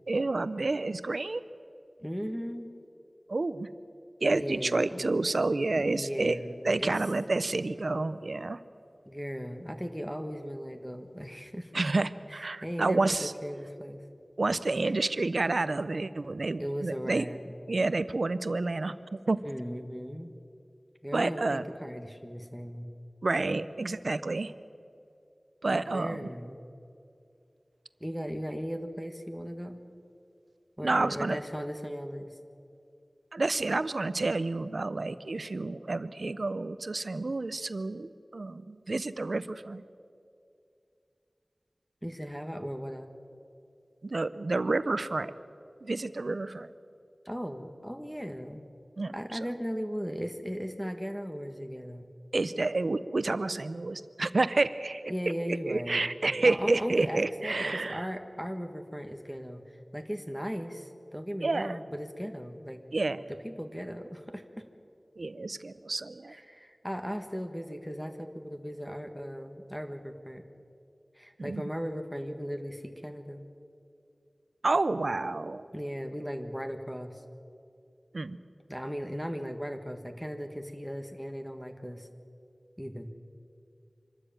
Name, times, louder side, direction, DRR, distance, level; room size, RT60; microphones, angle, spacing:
voice 1, 0.1-1.4 3.3-3.7 4.2-6.4 6.6-8.6 11.7-13.3 14.4-17.3 17.7-19.4 21.1-21.6 23.2-24.5 25.6-26.3 30.8-31.4 33.3-39.8 44.0-45.3 45.8-46.7 49.0-49.1 52.3-55.0 55.5-58.1 61.4-61.8 62.9-63.2 65.2-66.3 71.4-71.6 74.6-75.6 78.1-78.4, right 3 dB, 75° right, 14 dB, 0.7 m, -29 dB
voice 2, 2.0-2.7 4.3-5.0 5.7-6.9 9.1-11.7 12.3-14.0 16.6-17.5 19.4-20.3 21.0-22.9 25.7-26.6 28.0-29.8 30.8-32.4 42.0-43.1 47.3-48.6 49.1-52.1 55.1-56.0 56.4-62.8 63.4-64.7 66.3-70.4 71.2-73.4 75.7-77.2 78.7-82.1 82.8-83.1, equal, ahead, 6 dB, 1.6 m, -37 dB
25.5 x 13.0 x 9.0 m, 2.5 s
wide cardioid pair, 50°, 0 cm